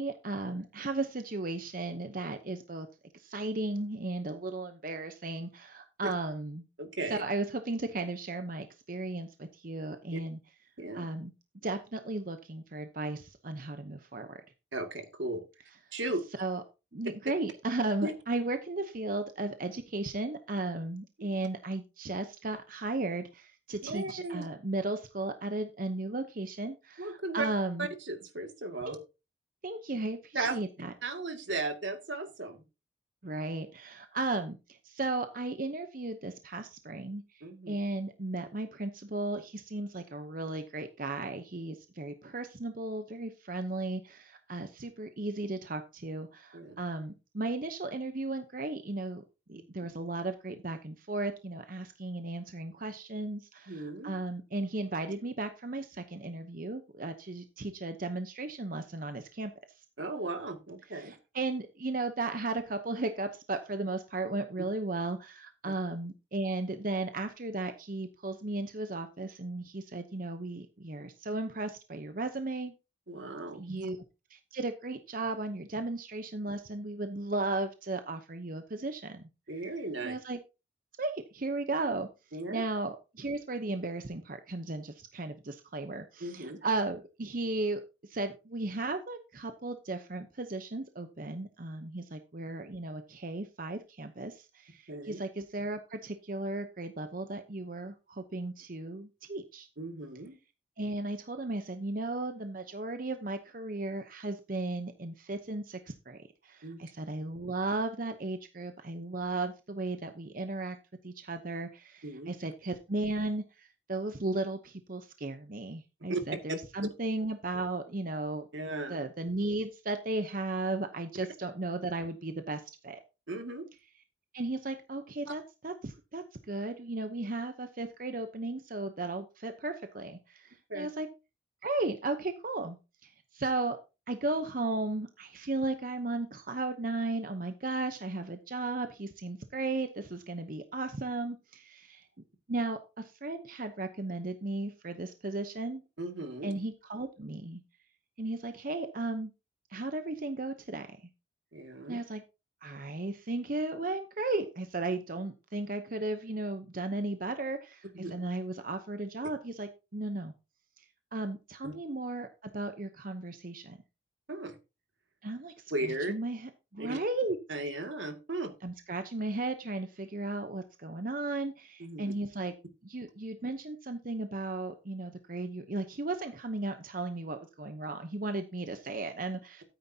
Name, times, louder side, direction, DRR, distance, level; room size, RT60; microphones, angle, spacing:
voice 1, 0.0-2.9 3.1-6.6 7.1-10.4 10.9-11.3 11.6-14.4 16.4-16.6 16.9-27.9 28.9-29.0 29.6-30.9 33.2-49.2 49.5-59.8 60.9-72.7 73.5-74.0 74.3-79.2 80.0-80.4 81.0-82.1 82.5-99.7 100.8-110.8 111.0-118.5 118.9-123.0 124.3-131.1 131.6-132.8 133.0-133.8 134.1-142.1 142.5-145.8 146.4-147.6 148.2-149.3 149.7-151.0 151.9-152.2 152.6-160.3 160.8-160.9 161.1-163.8 165.2-167.4 168.6-172.5 172.8-179.6, right 2 dB, 45° right, 8 dB, 0.9 m, -35 dB
voice 2, 6.8-7.2 10.1-10.2 10.8-11.1 14.7-15.4 15.9-16.2 18.0-18.1 21.2-21.3 23.8-24.5 27.0-27.5 27.8-29.0 30.3-30.6 31.0-32.6 37.4-37.7 46.5-46.8 53.7-54.1 60.0-61.1 65.7-65.8 73.1-73.9 79.5-80.2 82.3-82.6 86.2-86.6 94.9-95.2 99.8-100.4 106.6-106.8 112.0-112.3 116.1-116.2 118.5-119.0 123.3-123.6 130.7-130.9 146.0-146.5 151.5-152.0 157.9-158.1 161.6-161.7 164.3-164.5 165.7-166.1 166.8-167.0 167.5-168.5 171.8-172.1, right 2 dB, 75° right, 6 dB, 2.2 m, -36 dB
13.0 x 9.2 x 2.8 m, 0.28 s
head